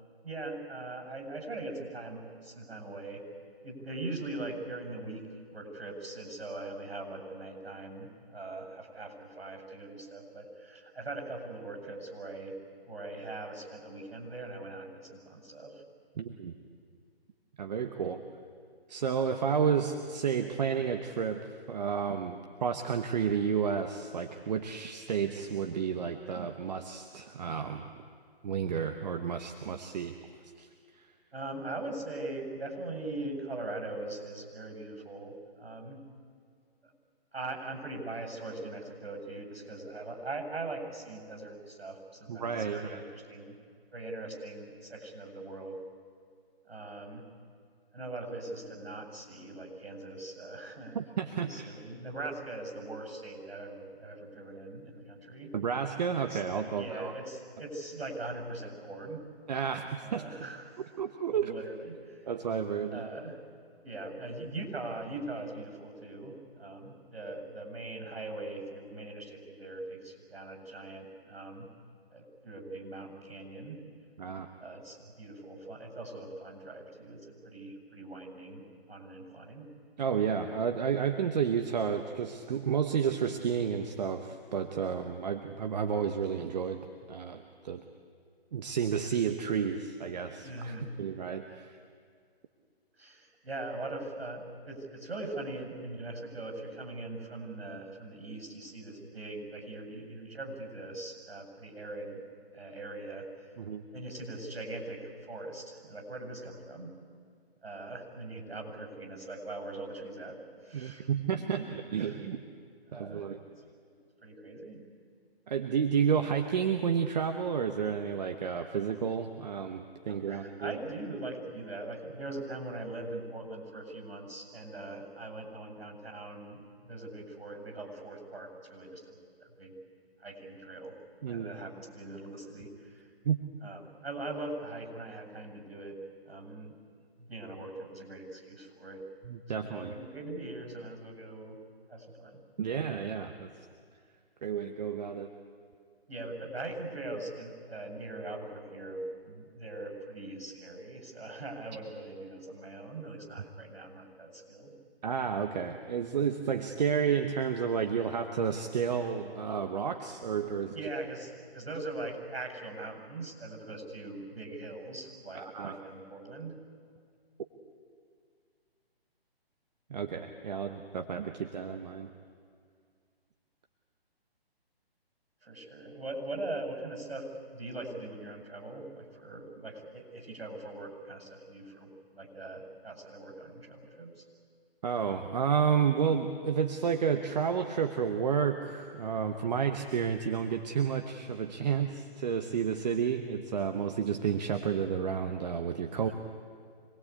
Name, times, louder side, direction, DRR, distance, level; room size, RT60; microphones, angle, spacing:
voice 1, 0.2-3.2 3.6-12.6 12.8-15.8 31.3-36.0 37.3-43.6 43.9-45.8 46.6-47.2 47.9-55.5 56.3-56.4 56.7-59.2 60.0-60.8 61.3-62.3 62.9-63.4 63.8-71.7 72.1-73.8 74.6-78.6 78.9-79.7 90.4-90.9 93.0-102.2 102.5-103.5 103.9-107.0 107.6-111.1 111.6-111.7 112.0-112.2 112.9-113.3 113.8-113.9 114.2-114.8 120.1-129.7 130.2-131.0 131.3-133.1 133.6-136.7 137.2-139.1 139.5-141.6 141.9-142.4 146.1-154.7 160.7-166.5 170.7-170.8 175.4-184.2 196.0-196.1, right 2 dB, 70° right, 2 dB, 7.5 m, -41 dB
voice 2, 16.2-16.5 17.6-18.2 18.9-27.9 28.4-30.2 30.6-30.7 30.9-31.1 42.3-43.0 50.9-51.7 55.5-57.1 59.5-60.2 61.0-61.5 62.3-63.1 74.2-74.5 80.0-86.8 87.1-87.8 88.5-91.8 103.6-103.8 110.7-112.4 112.9-113.4 115.5-120.8 131.2-131.5 133.2-133.4 139.3-139.9 142.6-143.5 144.4-145.3 155.0-160.7 165.3-165.8 169.9-172.1 184.8-196.1, right 7 dB, 40° right, 6 dB, 1.2 m, -31 dB
26.0 x 20.5 x 8.4 m, 2.1 s
figure-of-eight pair, 145°, 31 cm